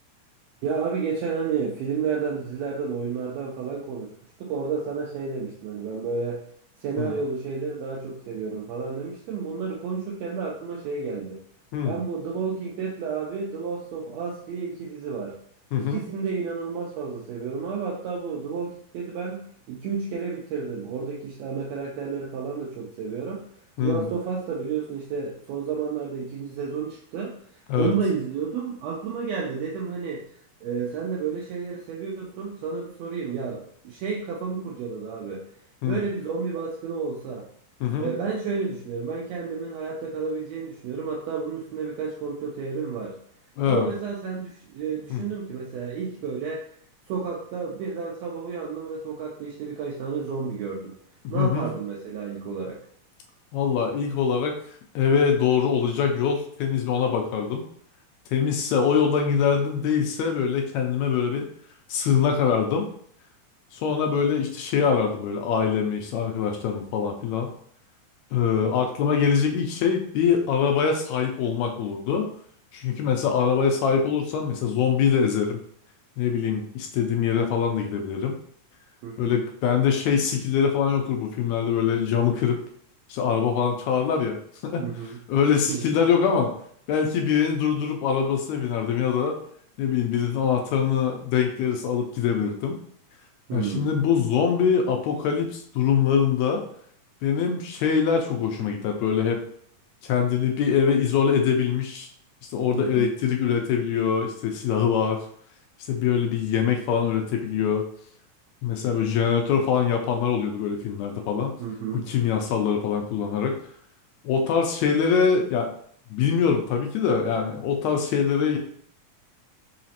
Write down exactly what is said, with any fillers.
Ya abi geçen hani filmlerden, dizilerden, oyunlardan falan konuşmuştuk. Orada sana şey demiştim hani ben böyle Hı. senaryolu şeyleri daha çok seviyorum falan demiştim. Bunları konuşurken de aklıma şey geldi. Hı. Ben bu The Walking Dead'le abi The Last of Us diye iki dizi var. Hı hı. İkisini de inanılmaz fazla seviyorum abi. Hatta bu The Walking Dead'i ben iki üç kere bitirdim. Oradaki işte ana karakterleri falan da çok seviyorum. The Hı. Last of Us da biliyorsun işte son zamanlarda ikinci sezon çıktı. Onu da Evet. izliyordum. Aklıma geldi. Dedim hani e, sen de böyle şeyleri seviyorsun. Sana bir sorayım. Ya şey kafamı kurcaladı abi. Hı. Böyle bir zombi baskını olsa Hı hı. e, ben şöyle düşünüyorum. Ben kendimin hayatta kalabileceğini düşünüyorum. Hatta bunun üstünde birkaç komplo teorim var. Ama Evet. mesela sen düş, e, Hı. düşündüm ki mesela ilk böyle sokakta birden sabah uyandım ve sokakta işte birkaç tane zombi gördüm. Ne Hı hı. yapardın mesela ilk olarak? Valla ilk olarak eve doğru olacak yol temiz mi ona bakardım. Temizse o yoldan giderdim, değilse böyle kendime böyle bir sığınak arardım. Sonra böyle işte şeyi arardım, böyle ailemi, işte arkadaşlarımı falan filan. Ee, Aklıma gelecek ilk şey bir arabaya sahip olmak olurdu. Çünkü mesela arabaya sahip olursam mesela zombiyi de ezerim. Ne bileyim, istediğim yere falan da gidebilirim. Hı hı. Böyle bende şey skillleri falan yoktur bu filmlerde, böyle camı kırıp işte araba falan çalarlar ya. Hı hı. Öyle skiller yok ama belki birini durdurup arabasına binerdim ya da ne bileyim birinin anahtarını denk gelirse alıp gidebilirdim. Ya Hı. şimdi bu zombi apokalips durumlarında benim şeyler çok hoşuma gider. Böyle hep kendini bir eve izole edebilmiş, işte Hı orada hı. elektrik üretebiliyor, işte silahı var, işte böyle bir yemek falan üretebiliyor. Mesela böyle jeneratör falan yapanlar oluyordu böyle filmlerde falan. Hı hı. Bu kimyasalları falan kullanarak. O tarz şeylere ya bilmiyorum tabii ki de, yani o tarz şeylere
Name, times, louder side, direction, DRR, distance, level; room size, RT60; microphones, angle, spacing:
voice 1, 0.6-4.1 4.4-6.4 6.8-11.4 11.8-15.4 15.8-19.4 19.7-23.4 23.8-27.3 27.7-30.2 30.6-35.4 35.9-37.5 38.0-43.2 43.6-46.6 47.1-50.9 51.3-52.8 79.0-79.4 84.8-85.2 85.7-86.0 93.5-93.9 102.7-103.1 111.6-112.1, right 5 dB, 80° right, -2 dB, 1.6 m, -31 dB
voice 2, 15.7-16.0 23.8-24.1 27.7-27.9 35.8-36.0 37.8-38.1 43.6-43.9 45.1-45.2 51.2-51.7 53.5-54.6 54.9-57.6 58.3-61.5 61.9-62.9 63.7-67.5 68.3-72.3 72.7-75.6 76.2-78.4 79.2-82.6 83.1-84.4 84.6-84.8 85.3-86.5 86.9-89.4 89.8-92.7 93.5-96.6 97.2-99.4 100.1-102.1 102.5-105.2 105.9-107.8 108.6-111.6 111.9-113.6 114.2-115.7 116.1-118.6, left 7 dB, 80° left, 3 dB, 1.7 m, -23 dB
4.9 x 3.0 x 2.8 m, 0.62 s
omnidirectional pair, 3.6 m